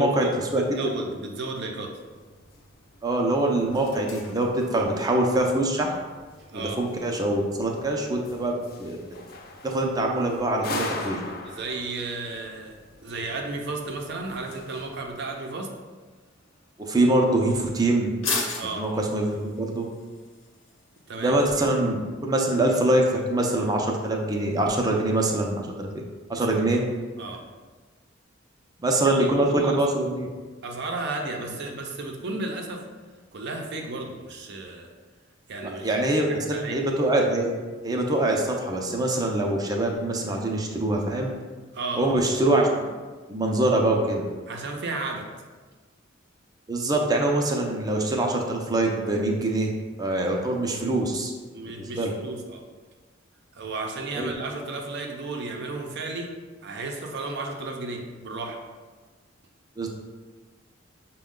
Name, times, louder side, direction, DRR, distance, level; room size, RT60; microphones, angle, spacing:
voice 1, 0.0-2.0 6.5-6.8 11.4-15.7 18.5-18.9 21.1-21.4 26.3-26.7 27.2-27.4 29.0-29.8 30.6-32.9 33.3-34.9 35.5-35.9 36.3-36.8 41.7-42.2 44.5-45.3 51.5-52.6 53.5-58.6, right 3 dB, 60° right, 2 dB, 0.6 m, -34 dB
sound 1, 1.8-21.3, left 3 dB, 80° left, 0.9 m, -42 dB
sound 2, 2.0-15.1, left 2 dB, 50° left, 0.5 m, -42 dB
voice 2, 3.0-5.9 6.5-8.5 8.8-9.0 9.6-11.2 16.8-18.1 18.8-19.9 21.2-26.0 26.3-26.8 28.8-30.3 35.6-37.5 37.8-41.3 42.0-42.9 43.3-44.2 46.7-49.7 50.0-51.3 51.8-52.1 54.1-54.3 59.8-59.9, right 1 dB, 20° right, 0 dB, 0.5 m, -24 dB
6.1 x 2.2 x 3.7 m, 1.4 s
head